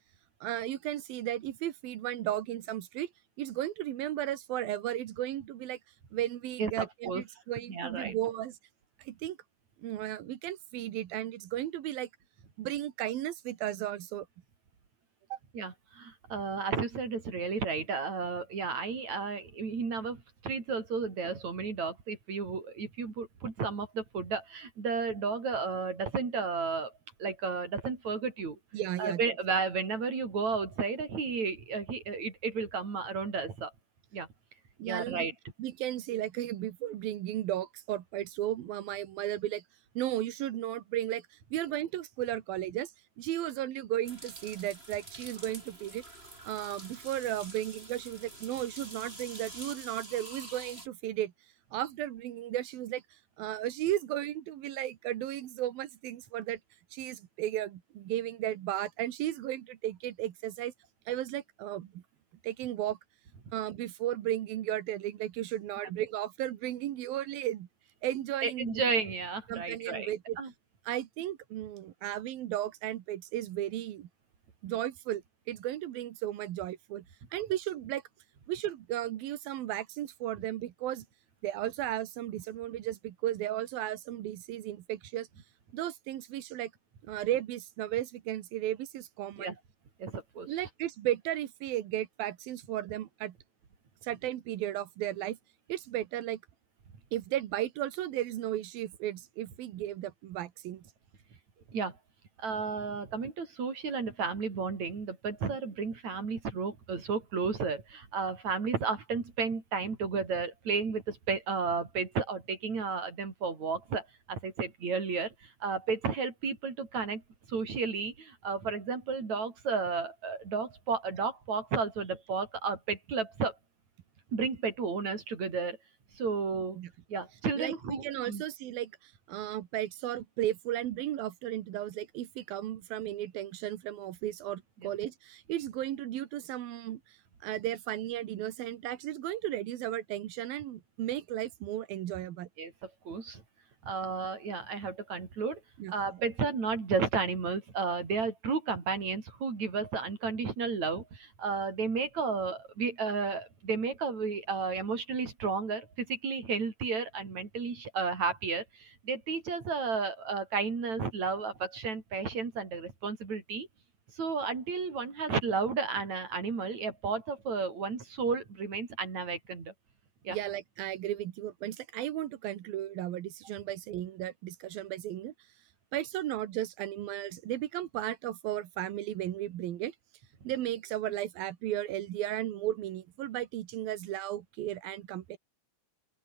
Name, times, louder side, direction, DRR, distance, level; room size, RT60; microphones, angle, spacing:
voice 1, 0.4-3.1 3.4-5.8 6.1-8.6 9.0-9.4 9.8-12.1 12.6-14.3 15.3-15.4 28.7-29.4 34.8-35.3 35.6-39.6 40.0-41.2 41.5-42.9 43.2-46.0 46.4-51.3 51.7-53.0 53.4-56.6 56.9-60.7 61.1-62.0 62.4-63.0 63.5-67.7 68.0-68.9 69.5-70.4 70.9-74.1 74.6-75.2 75.5-77.1 77.3-78.0 78.5-81.1 81.4-85.3 85.7-86.7 87.0-89.6 90.4-93.3 94.0-95.4 95.7-96.4 97.1-100.8 126.7-126.9 127.5-137.0 137.4-142.5 145.8-146.2 170.3-175.3 175.9-179.9 180.4-185.4, right 13 dB, 90° right, 3.2 m, -35 dB
voice 2, 6.6-7.2 7.7-8.1 15.5-26.9 27.2-28.6 29.0-33.7 34.1-34.3 34.9-35.3 68.4-70.1 70.4-70.5 89.4-89.6 90.0-90.7 101.7-102.0 102.4-117.2 117.5-123.6 124.3-125.8 126.1-126.8 127.1-128.4 134.8-134.9 142.6-143.4 143.8-145.6 145.9-163.7 164.2-169.7 170.2-170.4, right 5 dB, 50° right, 5.3 m, -33 dB
sound 1, 44.0-50.9, right 1 dB, 15° right, 7.4 m, -47 dB
open air
omnidirectional pair, 4.0 m